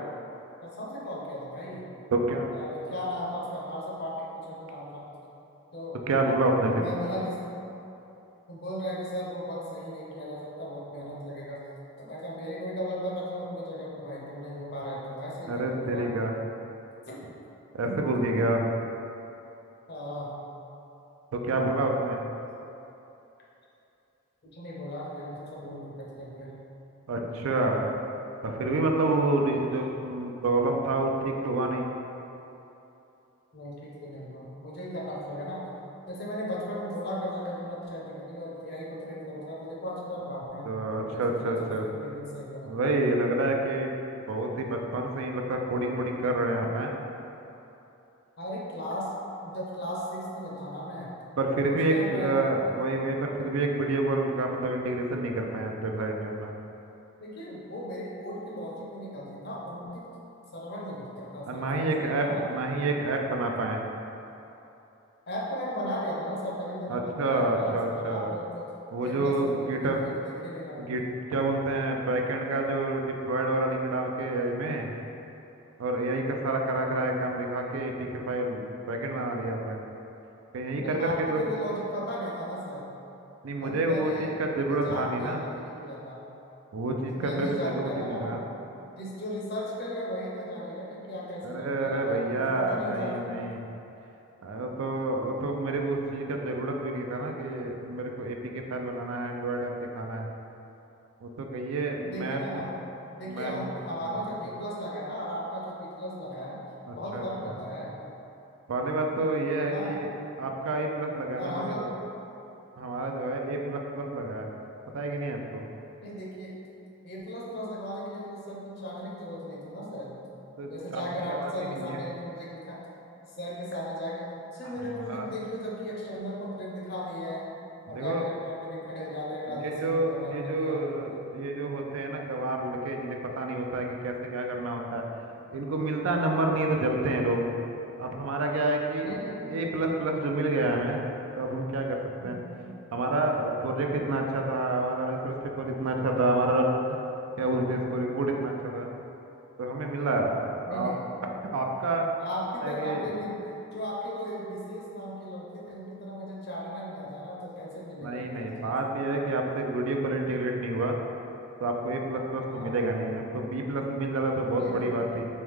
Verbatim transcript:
तो सबसे कॉल किया था भाई। तो क्या क्या क्या नाम है उसका, बाहर से पार्टी कुछ बता रहा था। तो तो क्या बोला उसने फिर? मैं बोला कि वो बोल रहा है कि सर वो बहुत सही नहीं किया जा सकता, बहुत मेहनत लगेगा। तो मैं कहा मेरी कोई डेवलपर रख लो अपनी जगह पे भाई, तुम नहीं हो पा रहा है तो ऐसे ही अरे करके बोला। तेरी का, ऐसे बोल दिया क्या? हाँ। तो क्या बोला उसने? कुछ नहीं बोला, फिर तो सब लोग दिक्कत कर दिया। अच्छा। और फिर भी मतलब वो रि- जो प्रॉब्लम था वो ठीक तो हुआ नहीं? नहीं ठीक से नहीं हुआ, मुझे ही करना पड़ेगा ना। जैसे मैंने बचपन में बोला करता था कि मत चैट जीपीटी और एआई को ट्रेन करो, मैं तो देखो आज कर रहा हूँ ना। तो अच्छा अच्छा सोचा चैट अच्छा। जीपीटी भी सही है। भाई लग रहा है कि बहुत ही बचपन से ही लगता है कोडिंग वोडिंग कर रहे हैं आप हैं। अरे क्लास, जब क्लास सिक्स में जब था ना मैं, पर फिर भी उस एक टाइम पे अ, वही वही पर फिर भी एक वीडियो कॉल का मतलब इंटीग्रेशन नहीं कर पाए आप वेबसाइट में अपना। देखिए वो मेरी कोड के लॉजिक में नहीं गलती था, उनके सर्वर में गलती था, और ना ही एक सर्वर ऐप, गलत। ना ही एक ऐप बना पाए। ऐप तो मैंने बना दिया था ना सर, तभी मैंने आपको अच्छा बोला था अच्छा लास्ट अच्छा। लास्ट में। वो एक जो दो सौ रुपये की गिट ट्वीट देख ही लेना। गिट क्या बोलते हैं, बैकएंड का जो डिप्लॉयड वाला लिंक डाल के एआई में, और एआई का सारा करा करा काम दिखा के एपीके फाइल बैकएंड बना दिया आपने। कहीं यही नहीं कर करके आपको तो वो लॉजिक पता नहीं था ना सर, नहीं, क्योंकि मुझे वो मैंने चीज़ का जरूरत था मजाक नहीं ना। उड़ाने के लिए किया था। वो चीज़ का मैंने मेरे को मजाक जरूरत ही उड़ाया नहीं ना, था। जिस जो रिसर्च करेगा वही तो जानेगा कि क्या कैसे अरे बनता अरे है, मैं भैया, खुद ही नहीं नहीं जानता था। नहीं। वो तो वो तो मेरे को उस चीज़ का जरूरत भी नहीं था ना कि मेरे को एपीके फाइल बनाना है, एंड्रॉयड ऐप दिखाना है। वो तो कहिए मैं देखिए ना, देखिए मैं हम हमारा जो बी प्लस लगा है ना और आपका जो बी प्लस लगा है, बहुत अच्छा फर्क अच्छा। होता है। पहली बात तो ये है है ना। कि आपका ए प्लस लगा है और ना, हम लोग, हमारा हमारा जो है ए प्लस प्लस लगा है। पता है कि नहीं आपको? नहीं देखिए, ए प्लस प्लस लगवाने के लिए तो सर कुछ चाहने की जरूरत नहीं थी ना सर। तो जैसे चाहने जाकर के आप बात ही सर के नहीं है। सामने प्रोजेक्ट दिखा, सर के सामने जाके सर मेरा प्रोजेक्ट हाँ। देखिए, जबकि एक्सटर्नल प्रोजेक्ट दिखा दिए हैं, और देखो, जाके लैपटॉप लेके खड़े हो जाते हैं ये जो ग्रेजुएशन कर रहा ये हूँ जो ये वो। ये जो होते हैं ना गंवार लड़के जिन्हें पता नहीं होता है कि कैसे क्या करना होता है, इनको मिलता नंबर नहीं है तो जलते हैं लोग। अब हमारा क्या है कि नहीं नहीं। ए प्लस प्लस जो मिल गया है हमें, तो अब हम क्या कर सकते हैं। हमारा प्रोजेक्ट इतना अच्छा था, हमारा रिसर्च पेपर इतना अच्छा था, हमारा क्या बोलते हैं इसको, रिपोर्ट इतना अच्छा था, तो हमें मिला है। नहीं आप नहीं। आपका आपकी क्या है तरह, अब कि देखिए, जो आपके वो एक विशेष नाम के लड़के थे उनकी तरह मुझे चाटना नहीं आता ना, तो कैसे मिलेगा नहीं नहीं, इतना चीज। बात यह है कि आपसे एक वीडियो कॉल इंटीग्रेट नहीं हुआ, तो आपको ए प्लस प्लस तो मिलेगा हाँ। नहीं। आपको बी प्लस मिल जाता तो बहुत नहीं बड़ी नहीं। बात थी।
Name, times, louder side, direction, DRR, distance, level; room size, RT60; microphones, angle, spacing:
voice 1, 0.6-1.9 2.5-5.1 5.7-6.0 6.7-7.4 8.5-11.6 12.0-16.1 17.1-17.2 17.8-18.0 19.9-20.3 24.4-26.6 29.4-29.7 33.5-35.6 36.1-40.7 41.1-42.8 48.4-49.1 49.4-51.1 51.6-52.3 57.2-60.0 60.5-62.5 65.3-68.7 69.0-70.9 80.7-82.9 83.6-84.3 84.7-86.2 87.0-88.4 89.0-93.2 102.1-102.8 103.2-106.6 106.9-108.0 109.5-110.0 111.4-111.9 116.0-116.5 117.0-120.2 120.7-122.8 123.4-127.5 127.9-131.2 139.0-139.4 142.2-142.7 150.6-151.0 152.2-158.8 162.4-162.9 164.5-164.9, equal, 45° left, -4 dB, 0.7 m, -36 dB
voice 2, 2.1-2.5 2.9-3.0 6.1-6.8 15.5-16.3 17.7-18.6 21.3-22.2 27.1-27.8 28.4-31.9 40.6-41.9 42.7-43.9 44.3-46.9 51.4-56.5 61.5-63.9 66.9-68.3 68.9-70.0 70.8-71.0 71.3-74.9 75.8-79.8 80.5-81.4 83.4-85.4 86.7-88.4 91.4-93.7 94.4-100.3 101.2-102.6 103.3-103.7 104.2-104.3 106.9-107.2 108.7-110.1 110.4-111.9 112.8-114.5 114.9-115.6 120.6-122.0 124.6-124.7 125.1-125.3 127.9-128.3 129.6-135.0 135.5-137.5 138.0-139.2 139.5-141.0 141.4-142.0 142.2-142.4 142.9-147.0 147.4-148.9 149.6-150.9 151.5-152.1 152.6-153.0 158.0-161.0 161.6-165.3, right 2 dB, 75° right, 2 dB, 0.4 m, -28 dB
3.5 x 3.2 x 3.4 m, 2.9 s
head